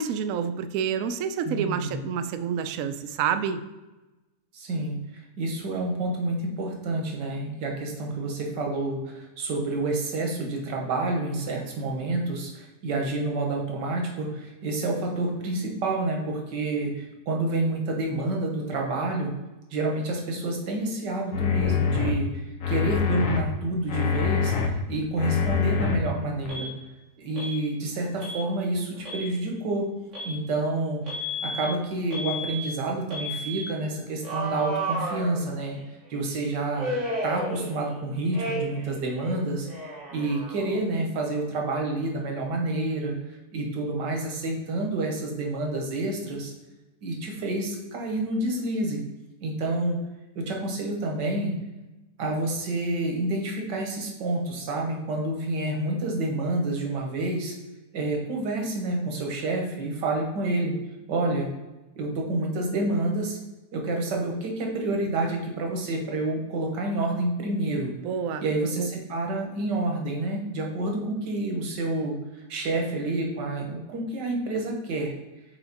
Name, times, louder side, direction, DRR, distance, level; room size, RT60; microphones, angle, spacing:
voice 1, 0.0-3.6 68.0-68.4 68.8-68.9, right 7 dB, 70° right, 10 dB, 0.8 m, -28 dB
voice 2, 1.5-2.0 4.5-19.3 19.7-22.4 22.7-26.7 27.2-29.9 30.2-31.0 31.4-35.8 36.1-36.9 37.2-39.7 40.1-43.2 43.5-46.5 47.0-49.0 49.4-50.0 50.4-51.5 52.2-57.6 57.9-60.7 61.1-61.5 62.0-63.4 63.7-68.0 68.4-72.1 72.5-75.1, right 2 dB, 90° right, 1 dB, 1.9 m, -28 dB
sound 1, 21.3-22.1 22.6-23.4 23.9-24.7 25.2-25.9 26.5-26.6, left 7 dB, 55° left, 1.1 m, -25 dB
Alarm, 26.5-26.7 27.4-27.6 28.2-28.4 28.9-29.3 30.1-30.4 31.1-31.7 32.1-32.7 33.1-33.6 34.2-35.8 36.8-38.0 38.3-38.9 39.1-40.8, equal, 45° right, 1.8 m, -33 dB
5.8 x 4.5 x 4.1 m, 1.1 s
omnidirectional pair, 1.8 m